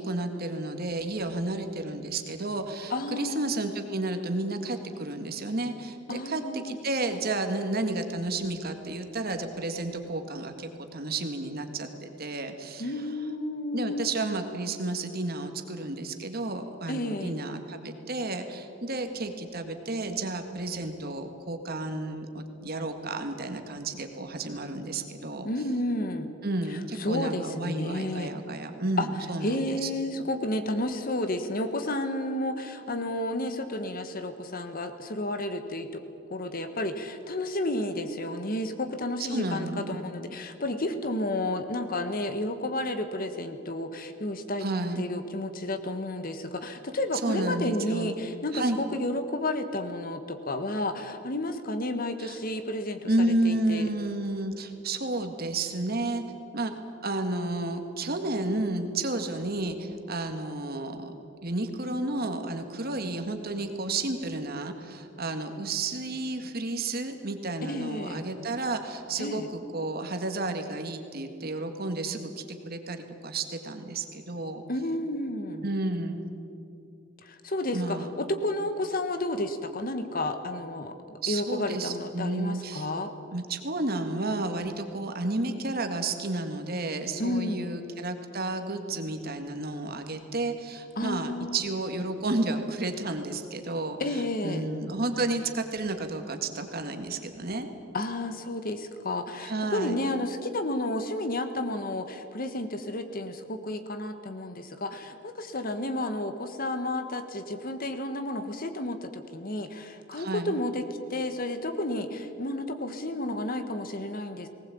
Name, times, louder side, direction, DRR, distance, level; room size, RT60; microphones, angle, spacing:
voice 1, 0.0-13.0 13.7-25.5 26.4-29.9 39.3-40.0 44.6-45.0 47.2-48.1 48.5-48.8 52.2-52.4 53.1-56.2 56.5-56.7 57.0-61.1 61.4-74.6 75.6-76.3 77.7-78.1 81.2-82.9 83.3-97.7 99.4-100.0 110.2-110.5, right 2 dB, 50° right, 6 dB, 1.9 m, -31 dB
voice 2, 2.9-3.4 6.1-6.8 12.8-14.2 16.9-17.3 25.4-26.3 26.7-28.3 29.0-29.1 29.4-36.0 36.3-53.1 53.4-53.9 67.6-68.2 69.2-69.5 74.7-75.7 77.2-83.1 87.2-87.7 91.0-91.6 94.0-94.6 97.9-110.8 111.1-114.5, left 1 dB, 50° left, 7 dB, 1.5 m, -31 dB
19.5 x 19.0 x 8.5 m, 2.7 s
head